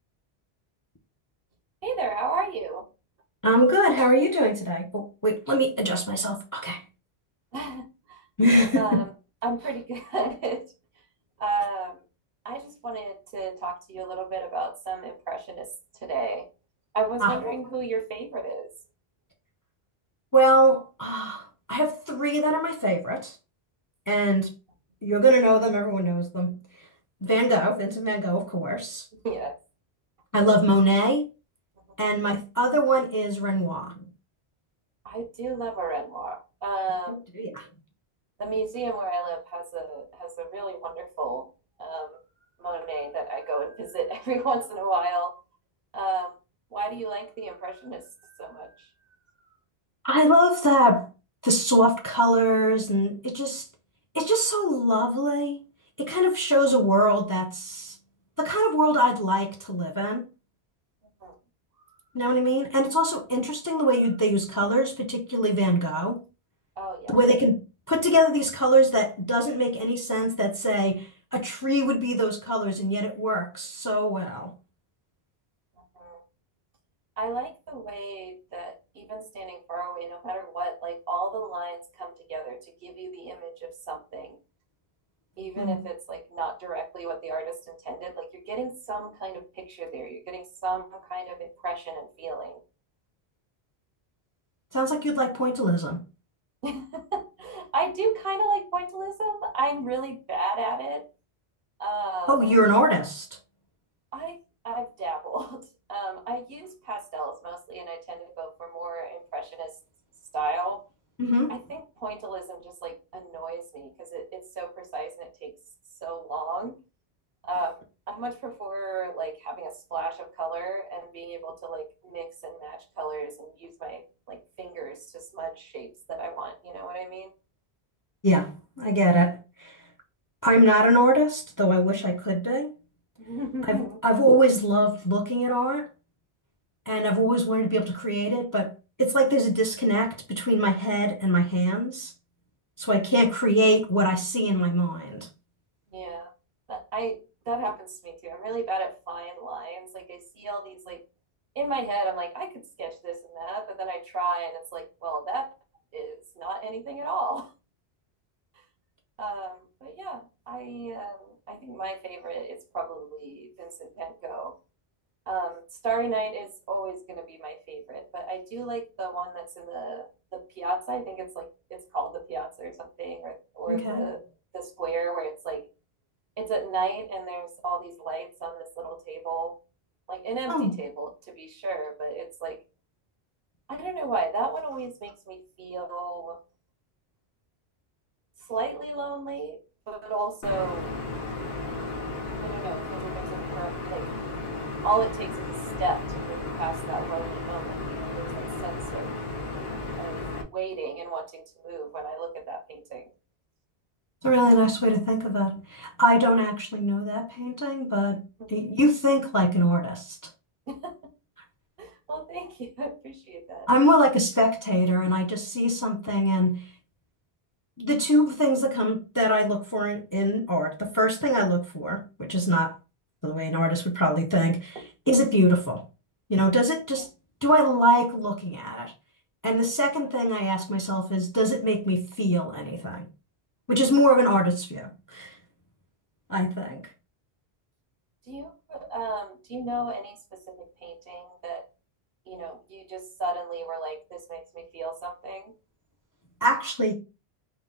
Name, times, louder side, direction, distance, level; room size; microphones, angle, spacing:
voice 1, 1.8-2.9 7.5-8.2 8.7-9.1 9.4-10.6 11.4-12.0 12.4-15.7 16.0-16.5 16.9-18.7 29.2-29.6 35.0-37.2 38.4-41.5 41.8-42.2 42.6-45.4 45.9-46.3 46.7-48.9 61.2-61.4 66.8-67.1 76.0-76.2 77.2-84.4 85.4-92.6 96.6-101.0 101.8-102.4 104.1-104.4 104.6-109.7 110.3-110.8 111.5-115.5 116.0-116.7 117.4-127.3 133.2-134.0 145.9-146.3 146.7-147.2 147.5-151.0 151.6-155.5 155.9-157.5 159.2-164.6 165.3-174.2 174.5-175.7 176.4-179.6 180.1-182.6 183.7-186.4 188.5-189.6 189.9-190.9 192.4-194.1 194.8-199.1 200.0-200.2 200.5-203.1 208.4-208.5 210.7-210.9 211.8-213.7 224.8-224.9 238.3-241.6 242.3-245.5, right 3 dB, 65° right, 0.9 m, -33 dB
voice 2, 3.4-6.8 8.4-9.0 17.2-17.4 20.3-23.4 24.1-24.5 25.0-26.6 27.2-29.0 30.3-31.2 32.0-33.9 37.4-37.7 50.0-51.1 51.4-53.6 54.1-55.6 56.0-57.9 58.4-60.2 62.1-66.2 67.1-67.6 67.9-74.5 85.6-85.8 94.7-96.0 102.3-103.3 111.2-111.5 128.2-129.7 130.4-132.7 133.7-135.9 136.9-138.7 139.0-142.1 142.8-145.3 173.7-174.0 180.5-180.7 204.2-208.2 208.5-210.2 213.7-216.6 217.8-222.7 223.2-225.8 226.3-227.1 227.4-228.9 229.4-233.1 233.7-235.3 236.3-236.8 246.4-246.9, equal, 25° left, 0.4 m, -23 dB
sound 1, 190.4-200.4, left 2 dB, 70° left, 0.9 m, -34 dB
3.8 x 2.1 x 3.6 m
omnidirectional pair, 1.1 m